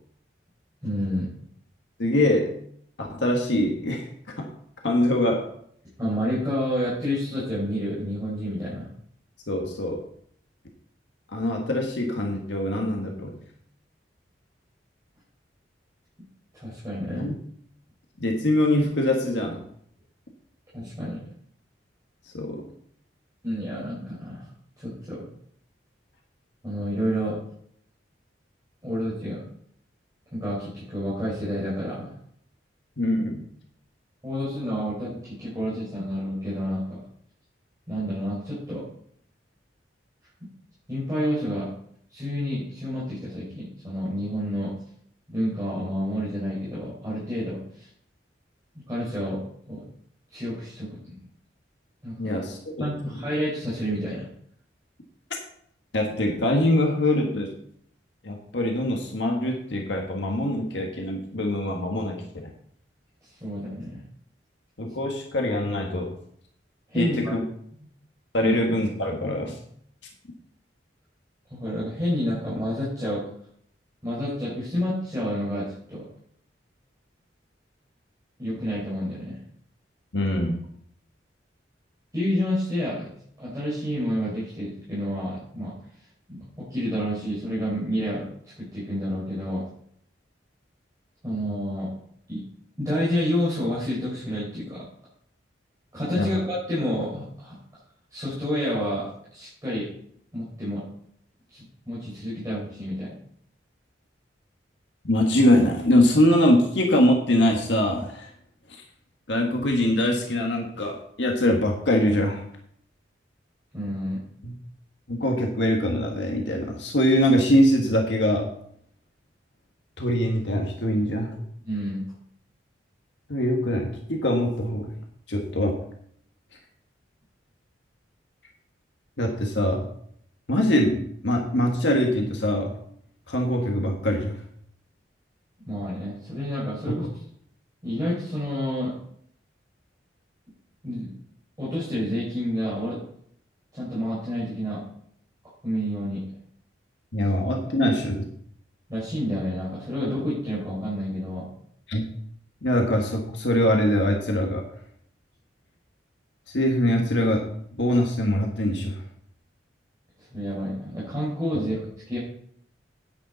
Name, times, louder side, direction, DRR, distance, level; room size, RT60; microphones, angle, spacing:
voice 1, 0.8-1.3 6.0-8.9 16.5-17.3 20.7-21.2 23.4-24.4 24.8-25.2 26.6-27.4 28.8-29.4 30.3-32.1 34.2-37.0 37.9-38.8 40.9-41.7 42.1-44.7 45.3-47.9 48.9-49.8 50.3-51.2 52.0-52.4 52.8-54.3 63.4-64.0 66.9-67.4 68.4-68.5 71.5-73.2 74.0-76.1 78.4-79.4 82.1-83.1 83.4-85.7 86.3-88.3 88.6-89.6 91.2-92.0 92.3-92.4 92.8-94.8 95.9-97.6 98.1-99.9 100.3-100.8 101.5-103.2 113.7-114.2 121.6-122.0 135.7-137.1 137.8-138.9 140.8-141.1 141.6-143.0 143.7-144.8 145.6-146.2 147.6-147.9 148.9-151.5 160.2-162.2, equal, 20° right, -9 dB, 4.7 m, -29 dB
voice 2, 2.0-2.5 3.0-4.1 4.4-4.5 4.8-5.5 9.5-10.0 11.3-13.4 17.1-17.4 18.2-19.6 22.3-22.6 33.0-33.4 52.2-52.9 55.9-57.5 58.2-62.2 64.8-66.1 67.0-67.4 68.3-69.6 80.1-80.6 96.2-96.3 105.0-108.3 109.3-112.4 114.4-114.6 115.1-118.4 120.0-121.4 123.3-124.9 125.3-125.7 129.2-129.9 130.5-132.8 133.3-134.4 136.9-137.0 147.1-148.2 151.9-152.0 152.6-154.6 156.5-157.4 157.8-159.0, left 1 dB, 75° left, 1 dB, 1.6 m, -23 dB
10.0 x 9.4 x 4.1 m, 0.65 s
head